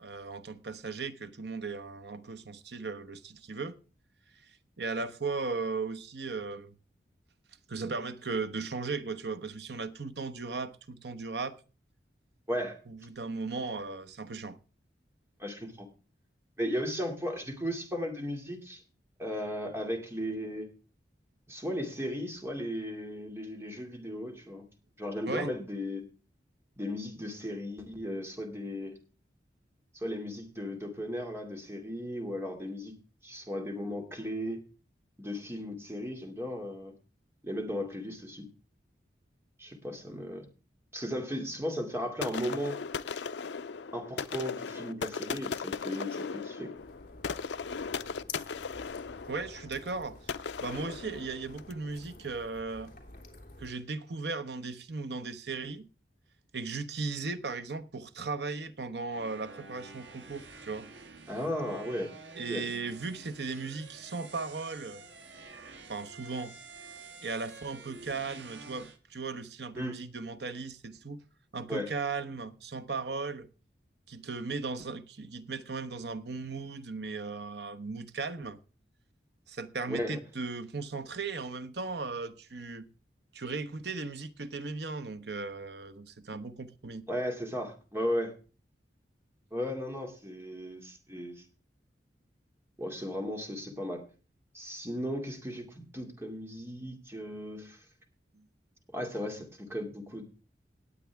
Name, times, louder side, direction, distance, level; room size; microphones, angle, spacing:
voice 1, 0.0-3.8 4.8-6.7 7.7-11.6 12.9-14.6 25.3-25.5 49.3-50.2 50.6-52.9 53.6-55.9 56.5-60.9 62.4-65.0 65.9-66.5 67.2-71.2 71.5-73.5 74.1-78.6 79.5-82.8 83.3-87.0 98.3-98.5, right 4 dB, 70° right, 1.0 m, -37 dB
voice 2, 12.5-12.8 15.4-15.9 16.6-18.8 19.2-20.7 21.5-24.7 25.0-26.0 26.8-29.0 29.9-33.0 33.2-34.6 35.2-36.9 37.4-38.5 39.6-40.5 40.9-42.8 43.9-46.7 61.3-62.1 62.5-62.6 69.7-70.0 71.7-71.9 79.9-80.2 87.1-88.3 89.5-91.3 92.8-94.0 94.5-97.8 98.9-100.2, equal, 15° right, 2.4 m, -36 dB
sound 1, 42.2-51.9, left 5 dB, 85° left, 0.5 m, -38 dB
sound 2, 46.7-53.7, left 3 dB, 45° left, 2.9 m, -50 dB
sound 3, 59.1-69.0, right 3 dB, 85° right, 1.6 m, -49 dB
18.0 x 8.4 x 3.5 m
head